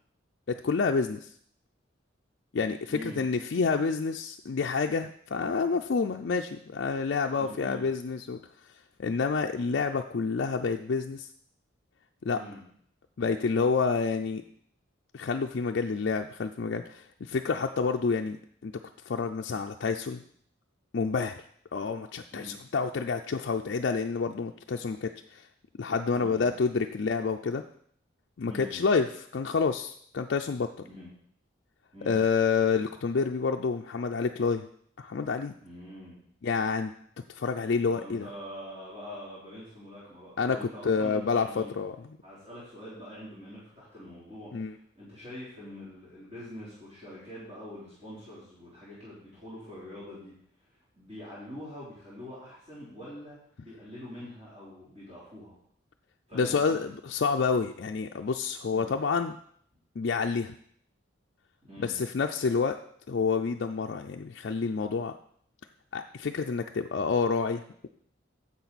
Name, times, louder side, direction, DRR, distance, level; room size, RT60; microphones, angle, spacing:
voice 1, 0.5-1.2 2.5-8.4 9.0-11.3 12.2-12.4 13.2-14.4 15.1-18.4 18.6-18.7 19.1-20.2 20.9-21.3 21.7-25.5 25.8-27.6 28.4-29.1 29.3-30.8 32.1-34.6 35.0-35.5 36.4-36.9 37.4-38.3 40.4-42.0 44.5-44.7 56.3-59.3 60.0-60.5 61.8-62.8 63.1-65.1 65.9-67.9, left 5 dB, 60° left, 3 dB, 0.4 m, -28 dB
voice 2, 2.9-3.2 7.3-7.8 12.3-12.6 22.3-22.6 26.1-26.5 28.4-28.9 30.8-31.1 31.9-32.2 35.6-36.2 37.8-41.7 42.2-50.3 50.7-55.5 56.3-56.8 58.7-58.9 61.6-61.9, equal, 30° right, -10 dB, 3.4 m, -44 dB
10.5 x 7.3 x 4.1 m, 0.64 s
head